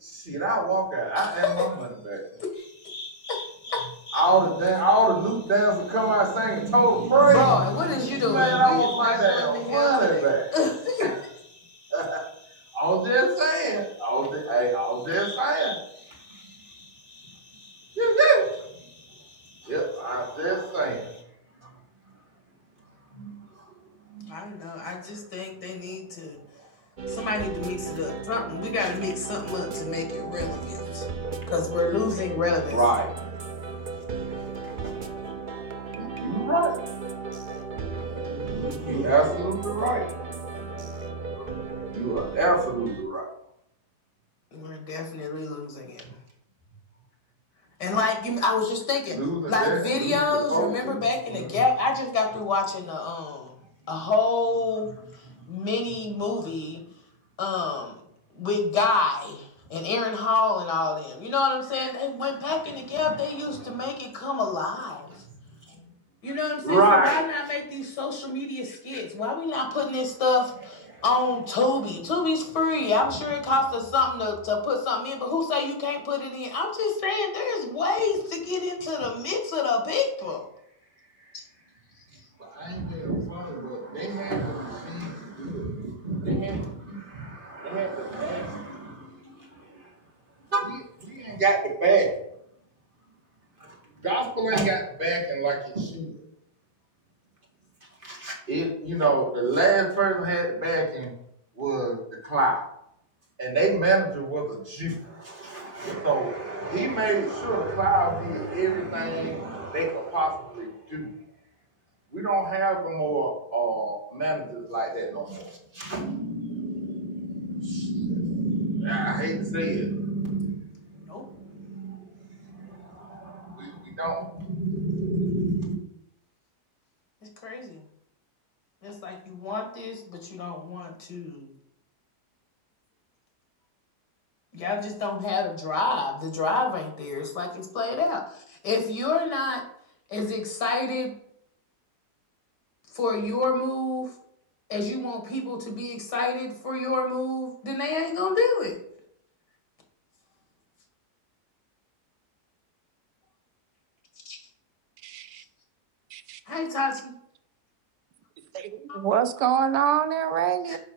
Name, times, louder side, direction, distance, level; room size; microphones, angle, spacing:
voice 1, 0.0-2.2 4.1-10.5 11.0-11.2 11.9-12.2 12.7-15.8 18.0-18.7 19.6-21.1 23.1-23.6 24.1-24.4 24.8-24.9 25.6-25.9 28.8-28.9 32.7-33.1 34.6-34.8 35.9-36.8 38.1-40.1 41.9-43.3 49.1-51.0 51.3-51.5 65.7-65.8 66.6-67.2 68.9-69.0 70.9-71.0 82.4-89.8 90.5-92.1 93.6-96.1 98.0-101.1 101.6-102.0 102.2-102.7 103.4-111.1 112.1-120.7 121.0-122.0 122.6-125.7, right 2 dB, 30° right, 2.3 m, -26 dB
voice 2, 1.1-1.7 2.4-2.5 3.3-3.4 3.7-3.8 4.1-4.2 7.2-10.3 10.5-11.1 24.3-26.4 27.1-31.1 31.5-32.8 41.4-41.5 44.5-46.0 47.8-49.2 49.5-53.5 53.9-54.9 55.5-56.8 57.4-58.0 58.3-65.1 66.2-80.5 81.3-81.4 121.1-121.2 127.4-127.8 128.8-131.5 134.5-139.6 140.1-141.1 142.9-144.1 144.7-148.8 154.3-154.4 156.5-157.1 158.9-159.0 160.7-160.8, left 3 dB, 85° left, 2.3 m, -27 dB
sound 1, 2.5-21.2, left 2 dB, 55° left, 3.1 m, -45 dB
sound 2, 27.0-43.0, right 4 dB, 55° right, 0.5 m, -35 dB
voice 3, 155.0-155.4 156.1-156.4 158.5-160.8, right 9 dB, 85° right, 1.2 m, -25 dB
6.5 x 5.3 x 6.4 m
omnidirectional pair, 1.8 m